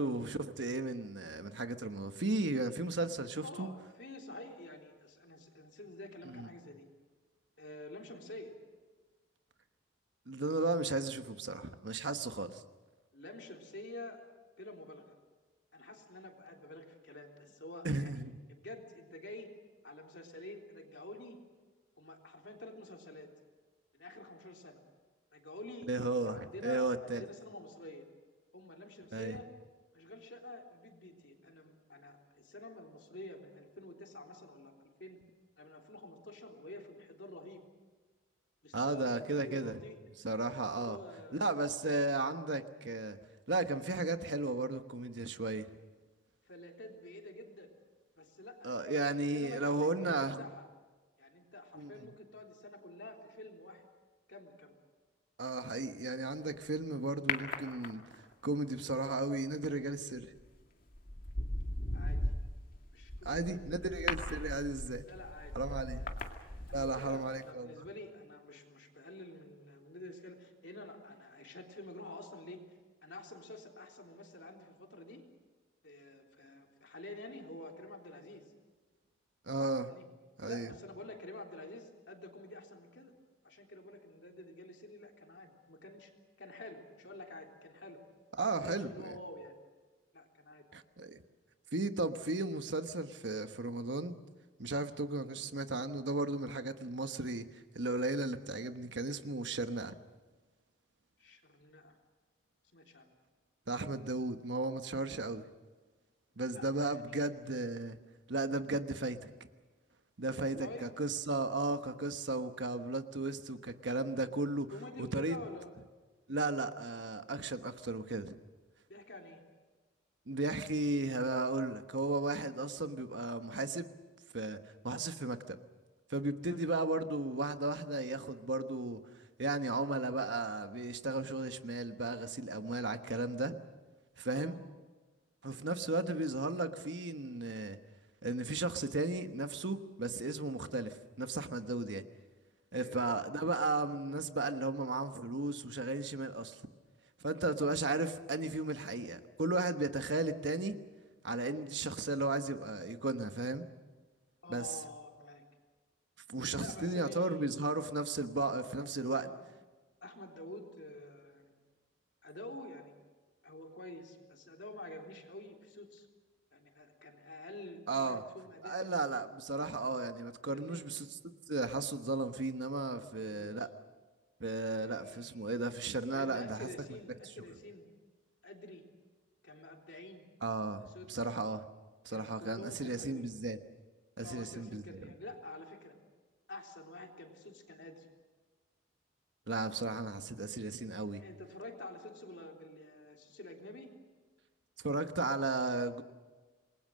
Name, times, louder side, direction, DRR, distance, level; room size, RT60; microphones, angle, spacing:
voice 1, 0.0-3.7 6.3-6.5 10.3-12.6 17.8-18.4 25.9-27.2 29.1-29.4 38.7-39.8 40.2-41.0 41.3-43.2 43.5-45.7 48.6-50.4 51.8-52.1 55.4-60.3 63.2-65.1 65.5-66.0 66.7-67.9 79.5-79.9 80.4-80.7 88.4-89.2 90.7-91.2 91.7-94.2 94.6-99.9 103.7-105.4 106.4-108.0 108.3-109.3 110.2-114.7 115.0-115.4 116.3-118.3 120.3-123.9 124.3-125.6 126.1-129.0 129.4-133.5 134.2-134.6 135.4-137.8 138.2-142.0 142.7-146.6 147.2-150.8 151.2-153.7 154.5-154.7 156.3-159.3 167.9-168.2 168.6-171.2 171.5-173.7 174.4-176.7 180.4-181.6 182.0-183.6 184.2-185.1 189.5-191.2 194.8-196.0, right 2 dB, 65° right, 9 dB, 1.2 m, -35 dB
voice 2, 3.4-6.9 7.6-8.5 13.1-14.2 14.6-15.2 15.7-18.2 18.5-19.5 19.8-21.4 22.0-23.3 23.9-24.8 25.3-28.1 28.5-29.5 29.9-35.2 35.6-37.6 38.6-40.0 40.8-41.6 41.9-42.0 46.5-47.7 48.2-48.7 49.0-50.7 51.2-53.8 54.3-54.7 61.9-62.3 62.9-63.9 64.4-64.5 65.0-66.1 66.7-72.6 73.0-75.2 75.8-78.5 79.8-80.1 80.5-83.1 83.4-86.1 86.4-88.0 88.4-89.5 90.1-90.7 101.2-102.0 102.7-103.1 106.5-107.2 110.4-110.9 114.7-115.7 118.9-119.4 126.5-126.7 134.3-134.6 142.7-143.2 154.4-155.4 156.6-157.5 159.1-159.4 160.0-161.5 162.2-162.9 163.4-166.1 166.5-168.9 170.5-170.8 173.1-173.7 174.8-175.4 176.1-177.9 178.4-178.8 179.4-180.3 180.8-181.2 182.1-183.3 184.2-186.0 186.5-188.1 191.1-193.9, left 2 dB, 65° left, 2 dB, 3.6 m, -49 dB
sound 1, 57.3-58.3 60.2-60.5 60.9-67.1 67.4-67.5, left 2 dB, 50° left, 2.1 m, -38 dB
27.0 x 21.5 x 6.5 m, 1.3 s
head